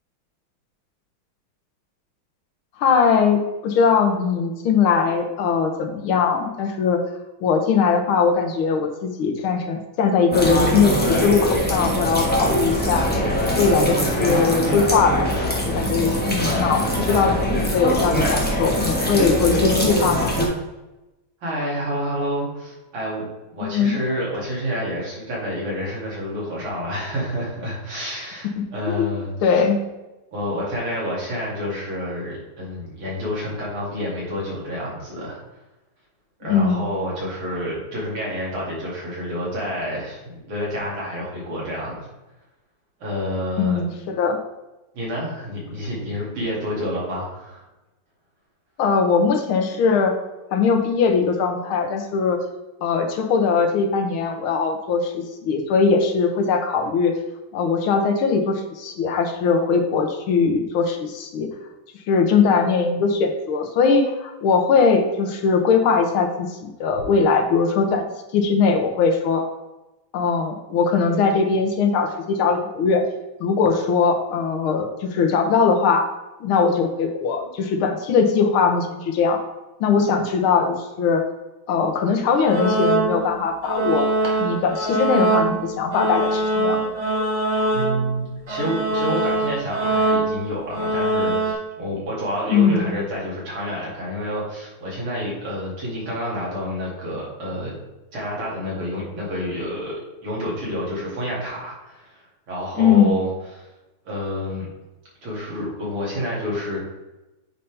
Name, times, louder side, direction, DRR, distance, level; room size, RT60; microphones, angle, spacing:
voice 1, 2.8-7.0 7.4-13.1 13.6-15.3 15.7-20.4 23.6-24.0 28.4-29.1 29.4-29.8 36.4-36.8 43.6-44.4 48.8-50.1 50.5-52.4 52.8-57.1 57.5-61.5 62.1-68.1 68.3-69.4 70.1-73.0 73.4-76.1 76.4-79.4 79.8-81.2 81.7-84.1 84.4-86.9 92.5-92.8 102.8-103.2, left 5 dB, 80° left, 4 dB, 1.8 m, -20 dB
sound 1, 10.3-20.4, equal, 5° left, 1.1 m, -22 dB
voice 2, 21.4-23.2 23.5-29.6 30.3-35.4 36.4-42.1 43.0-43.8 44.9-47.6 87.7-97.7 98.1-99.9 100.2-103.3 103.6-103.7 104.0-104.7 105.2-106.8, equal, 85° right, -5 dB, 3.3 m, -28 dB
sound 2, 82.4-83.3 83.6-88.2 88.5-91.5, right 2 dB, 35° right, 1.8 m, -22 dB
8.3 x 5.4 x 3.4 m, 1.0 s
omnidirectional pair, 2.3 m